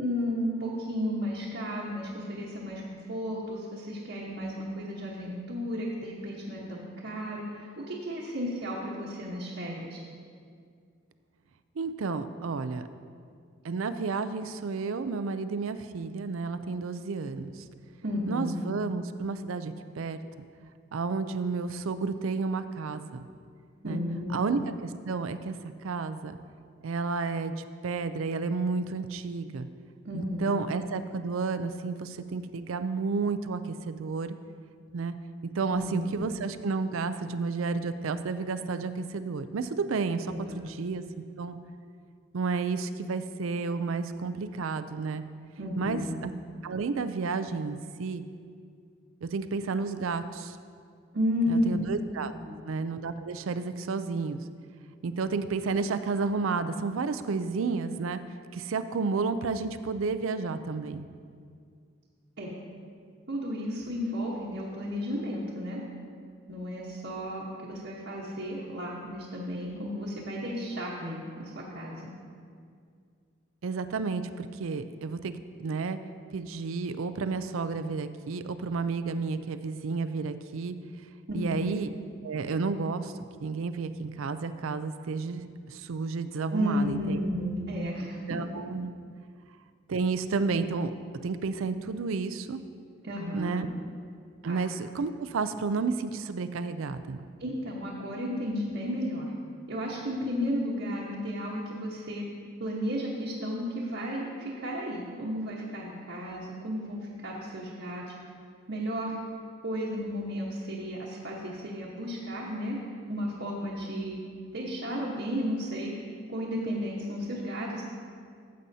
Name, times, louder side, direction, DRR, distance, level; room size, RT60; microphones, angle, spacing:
voice 1, 0.0-2.8 3.1-10.0 18.0-18.6 23.8-24.6 30.0-30.6 35.6-36.2 40.3-40.7 45.6-46.1 51.1-51.9 52.4-52.6 62.4-62.5 63.3-65.8 66.5-72.1 81.3-81.8 86.5-88.4 93.0-93.7 94.4-94.6 97.4-99.3 99.7-102.2 102.6-108.0 108.7-109.2 109.6-112.8 113.1-114.2 114.5-115.9 116.3-117.8, equal, 65° right, -6 dB, 1.2 m, -33 dB
voice 2, 11.8-12.9 13.6-17.7 18.3-20.2 20.9-23.3 23.9-24.0 24.3-25.6 25.8-26.4 26.8-29.7 30.1-34.3 34.9-35.2 35.4-41.1 41.4-41.6 42.3-45.2 45.8-46.3 46.6-48.2 49.2-50.6 51.5-52.3 52.7-54.4 55.0-58.2 58.5-61.1 73.6-75.3 75.6-76.0 76.3-80.8 81.3-81.9 82.2-83.1 83.4-87.3 88.3-88.9 89.9-90.9 91.2-92.6 93.3-93.7 94.4-97.3, right 4 dB, 85° right, 11 dB, 0.4 m, -31 dB
14.5 x 7.7 x 2.8 m, 2.2 s
head